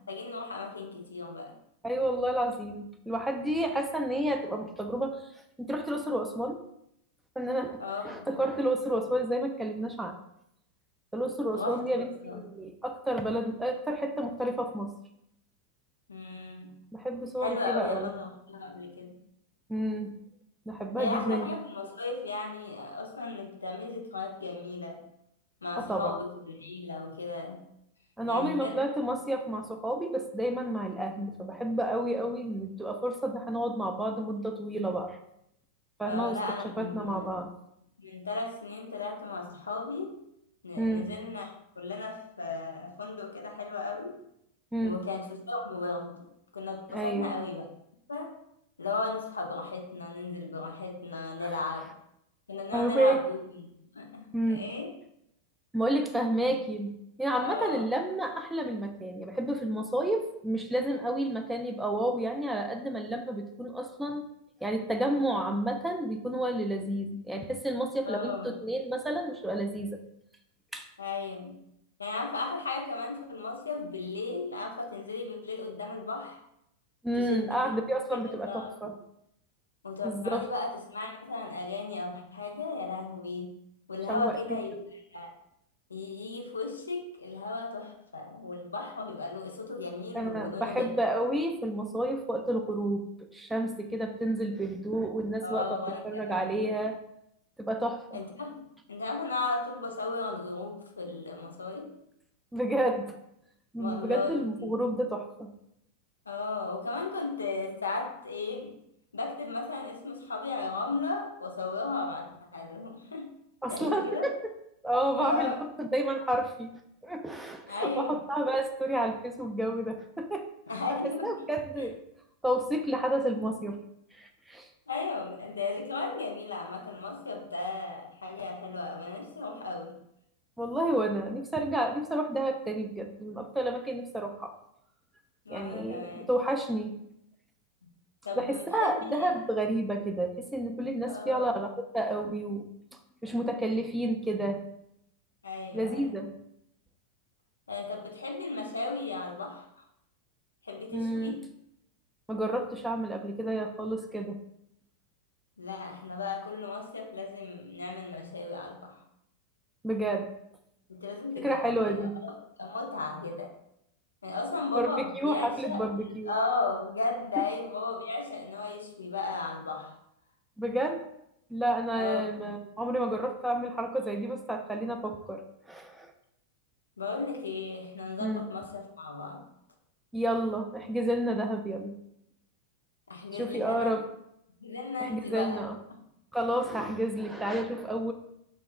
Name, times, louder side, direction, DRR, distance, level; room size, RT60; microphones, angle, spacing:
voice 1, 0.1-1.6 7.8-8.3 11.5-12.4 16.1-16.7 17.4-19.2 21.0-25.0 25.6-27.7 28.3-28.8 36.0-37.4 38.0-40.2 40.6-44.1 44.8-46.3 46.5-47.7 48.1-48.4 48.8-51.9 52.5-54.9 56.5-56.6 57.4-57.9 68.1-68.6 71.0-71.6 72.0-76.4 77.2-77.6 78.1-78.8 79.8-83.6 83.9-85.4 85.9-90.9 95.4-96.8 98.1-101.9 103.8-105.0 106.3-108.8 109.1-113.3 113.7-114.3 115.1-115.6 117.7-118.2 120.7-121.3 121.8-121.9 124.9-130.0 135.5-136.3 138.2-139.3 141.0-141.5 145.4-146.2 147.7-149.8 150.6-151.4 155.6-159.0 160.9-163.5 164.2-170.0 171.9-172.5 177.0-179.5 183.1-184.0 184.6-185.6, left 3 dB, 75° left, 3 dB, 0.4 m, -35 dB
voice 2, 1.8-5.2 5.6-6.6 7.4-7.8 8.0-10.2 11.1-14.9 16.9-18.1 19.7-20.1 20.7-21.5 25.8-26.2 28.2-35.2 36.0-36.4 36.8-37.5 40.8-41.1 44.7-45.0 46.9-47.3 51.4-51.5 52.7-53.2 54.3-54.6 55.7-56.9 57.2-64.3 64.6-70.0 70.7-70.9 77.0-79.0 80.0-80.5 84.1-84.4 84.7-84.9 90.1-93.1 93.3-97.0 97.6-98.2 102.5-103.1 103.7-105.5 113.6-114.4 114.8-116.7 117.0-120.5 120.9-122.0 122.4-123.8 124.2-124.7 130.6-134.5 135.5-136.9 138.4-142.7 143.2-144.6 145.7-146.3 150.9-151.4 152.3-154.4 159.8-160.3 161.4-162.2 164.7-166.3 170.6-171.0 171.5-175.4 175.7-176.1 178.2-178.5 180.1-181.9 183.4-184.1 185.0-185.8 186.3-188.1, right 1 dB, 5° right, 4 dB, 0.3 m, -30 dB
2.7 x 2.2 x 3.2 m, 0.77 s
figure-of-eight pair, 90°, 0 cm